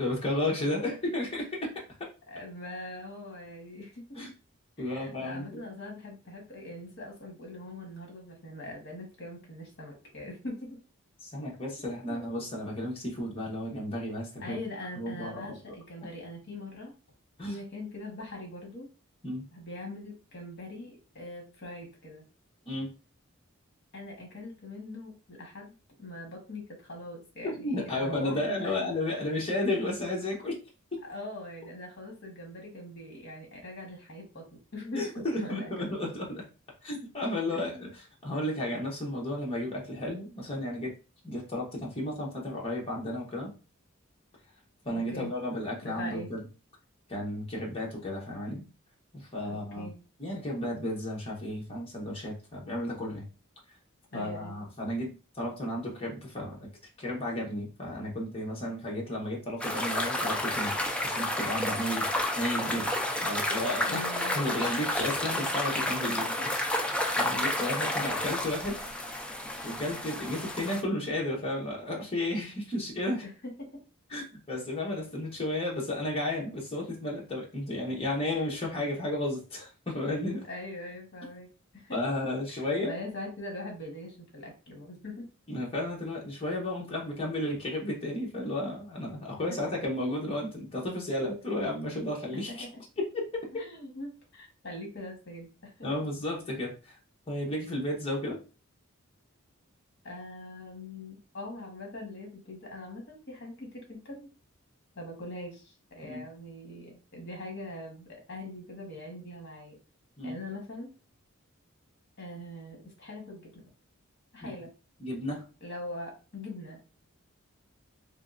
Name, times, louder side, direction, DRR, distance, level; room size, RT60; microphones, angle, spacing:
voice 1, 0.0-1.7 2.0-2.1 4.1-4.3 4.8-5.6 11.2-14.6 14.9-15.7 17.4-17.6 19.2-19.4 22.7-22.9 27.4-30.6 35.0-36.4 36.8-40.9 41.2-43.5 44.8-46.4 47.1-48.6 49.1-49.9 50.2-53.2 54.1-56.7 57.0-60.7 61.0-62.1 62.4-62.9 63.2-64.1 64.3-66.3 67.2-68.8 69.6-73.2 74.1-80.4 81.9-82.9 85.5-92.6 93.0-93.6 95.8-97.0 97.3-98.4 106.1-106.2 110.2-110.4 114.4-114.5 115.0-115.4, left 1 dB, 30° left, -3 dB, 1.0 m, -33 dB
voice 2, 2.3-4.2 4.8-10.8 11.8-12.3 14.4-16.9 17.5-18.9 19.5-22.2 23.9-28.9 31.0-35.9 37.5-37.9 44.9-45.3 45.8-46.3 49.5-50.0 54.1-54.6 63.9-64.4 73.2-73.8 80.5-81.5 81.7-82.0 82.8-85.3 92.6-92.7 93.5-95.9 100.0-104.3 104.9-109.8 110.2-110.9 112.2-113.6 114.3-114.7 115.6-116.8, left 1 dB, 55° left, 1 dB, 1.3 m, -42 dB
sound 1, 59.6-70.8, left 1 dB, 5° left, 0.4 m, -31 dB
3.6 x 3.0 x 2.5 m, 0.33 s
head